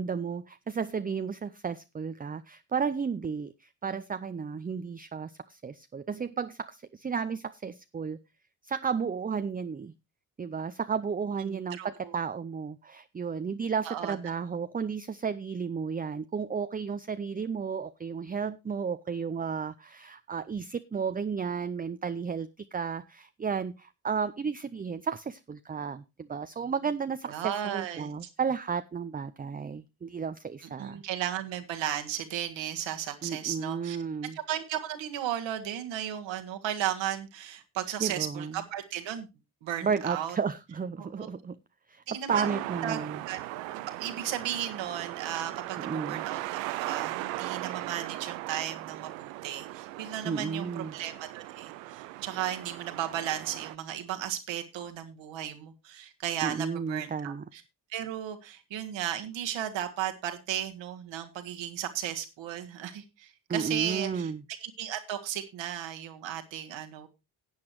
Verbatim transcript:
mo, sasabihin mo successful ka, parang hindi. Para sa'kin, ah, hindi siya successful. Kasi 'pag succe sinabing successful, sa kabuuan 'yan, eh, 'di ba? Sa kabuuan 'yan ng True. pagkatao mo, 'yun. Hindi lang sa Oo, totoo. trabaho kundi sa sarili mo 'yan. Kung okey yung sarili mo, okey yung health mo, okey yung, ah, ah, isip mo ganiyan, mentally healthy ka, 'yan, um, ibig sabihin successful ka, 'di ba? So maganda na successful ka Yes. sa lahat ng bagay, hindi lang sa Mm, isa. kailangan may balanse din, eh, sa success 'no? At Mm. saka hindi ako naniniwala din na yung ano, kailangan 'pag 'Di ba? successful ka parte nun Burnout burnout. ka. Oo. Hindi Ang naman pangit laging naman. gano'n. Iba ibig sabihin nun, ah, kapag Mm. nabu-burnout ka pa, hindi nama-manage yung time ng mabuti. Yun lang naman yung Mm. problema dun, eh. Tsaka hindi mo nababalanse yung mga ibang aspeto ng buhay mo, kaya Mm, nabu-burnout. tama. Pero yun nga, hindi siya dapat parte 'no, ng pagiging successful. Kasi Mm. nagiging, ah, toxic na yung ating ano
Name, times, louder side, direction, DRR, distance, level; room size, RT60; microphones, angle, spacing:
voice 1, 0.0-8.2 8.7-9.9 10.4-31.0 33.2-34.4 38.0-38.6 39.8-41.6 41.9-43.2 45.8-46.2 50.3-50.9 56.4-57.4 63.5-64.4, right 6 dB, 20° right, 11 dB, 0.6 m, -33 dB
voice 2, 11.4-12.1 13.8-14.2 27.3-28.1 30.6-34.0 34.4-39.3 39.6-40.4 41.0-41.3 42.1-43.0 43.3-57.6 57.9-64.3 64.6-67.1, right 10 dB, 70° right, 6 dB, 1.7 m, -35 dB
sound 1, 42.3-53.8, right 18 dB, 85° right, 0.5 m, -38 dB
15.5 x 8.5 x 3.1 m, 0.25 s
hypercardioid pair, 45°, 46 cm